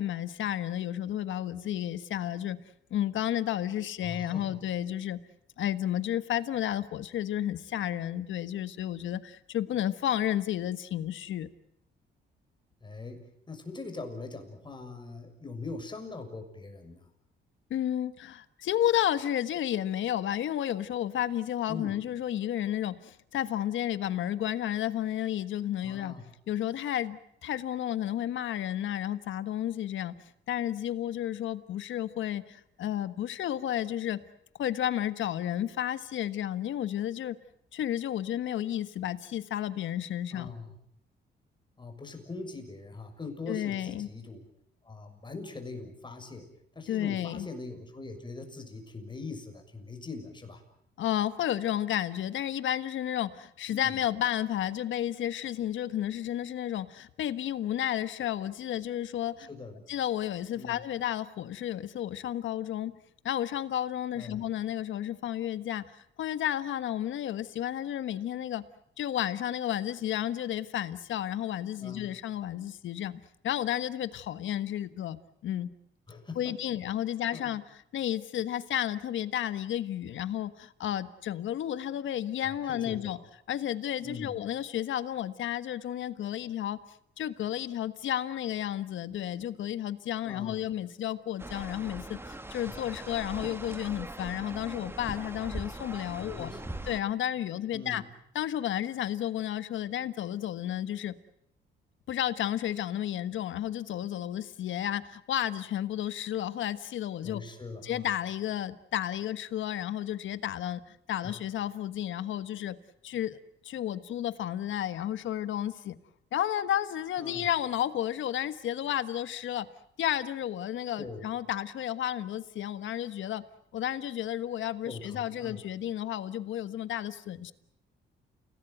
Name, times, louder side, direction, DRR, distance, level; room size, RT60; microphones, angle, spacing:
voice 1, 0.0-2.6 2.9-5.2 5.6-11.5 17.7-26.2 26.5-30.2 30.5-34.2 34.6-37.4 37.7-40.5 43.5-44.1 46.9-47.5 51.0-59.5 59.9-62.9 63.2-68.6 69.0-75.2 75.4-75.7 76.3-83.2 83.5-86.8 87.2-96.5 96.9-98.0 98.3-101.1 102.1-107.4 107.8-112.8 113.0-113.4 113.6-115.9 116.3-119.7 120.0-123.4 123.7-127.5, left 11 dB, 75° left, 13 dB, 1.4 m, -32 dB
voice 2, 4.0-4.6 12.8-17.1 21.7-22.0 25.8-26.3 40.3-40.7 41.8-44.4 44.8-46.5 46.7-50.6 53.7-54.0 59.5-59.8 60.5-60.7 64.1-64.4 71.8-72.2 76.1-76.6 77.3-77.6 82.4-83.1 84.0-84.4 90.2-90.6 96.2-96.8 97.7-98.0 107.2-108.1 111.2-111.4 117.2-117.5 121.0-121.2 124.8-125.6, left 3 dB, 25° left, 4 dB, 6.6 m, -42 dB
sound 1, 91.4-97.0, right 1 dB, 10° right, 1.6 m, -41 dB
29.0 x 19.0 x 9.2 m, 0.75 s
cardioid pair, 90°, 20 cm